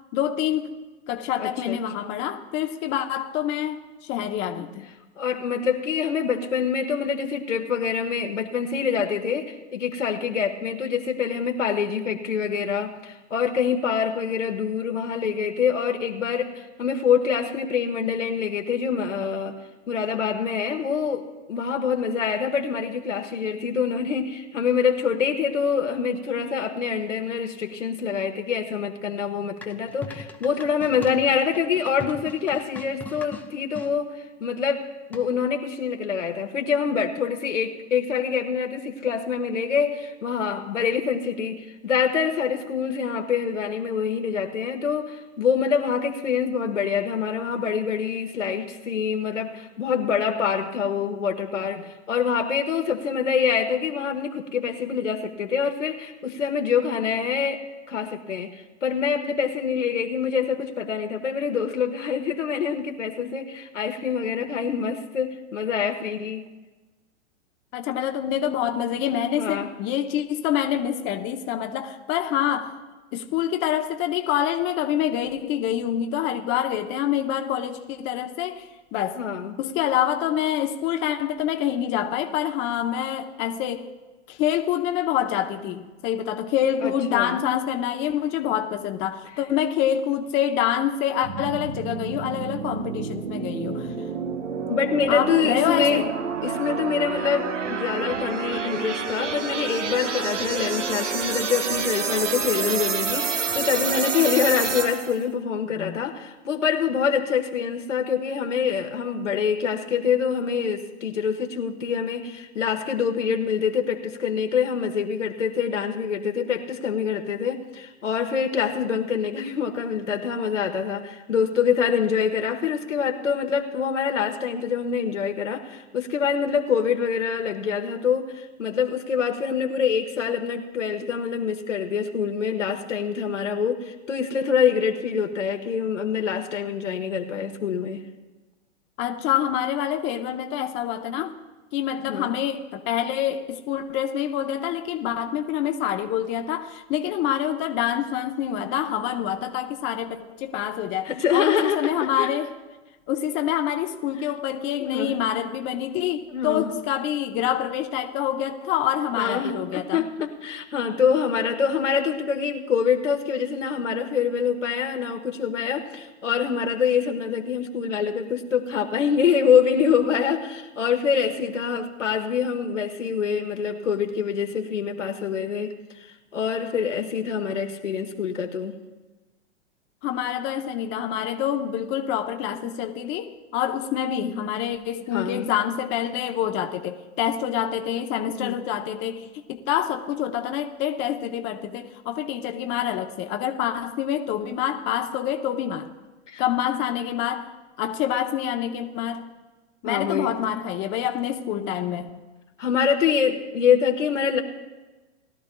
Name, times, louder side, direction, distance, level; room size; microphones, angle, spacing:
voice 1, 0.1-0.8 1.1-4.9 67.7-72.8 73.1-79.2 79.6-83.9 84.3-93.9 95.1-96.1 139.0-141.3 141.7-152.5 153.1-160.0 180.0-195.9 196.4-197.5 197.8-199.3 199.8-202.2, left 10 dB, 30° left, 0.9 m, -26 dB
voice 2, 1.4-2.1 5.2-19.6 19.9-57.6 57.9-58.5 58.8-66.4 69.3-69.7 79.1-79.5 86.8-87.4 94.7-96.0 96.4-138.0 142.0-142.3 151.1-152.3 154.8-155.2 156.3-156.7 159.2-176.1 176.3-178.8 185.1-185.5 188.4-188.6 196.3-196.4 199.8-200.3 202.6-204.4, left 7 dB, 80° left, 1.5 m, -25 dB
sound 1, 29.6-33.9 35.1-35.5, left 4 dB, 5° left, 0.4 m, -41 dB
sound 2, 91.2-105.2, right 5 dB, 90° right, 1.1 m, -29 dB
20.5 x 12.5 x 2.3 m
hypercardioid pair, 115°, 36 cm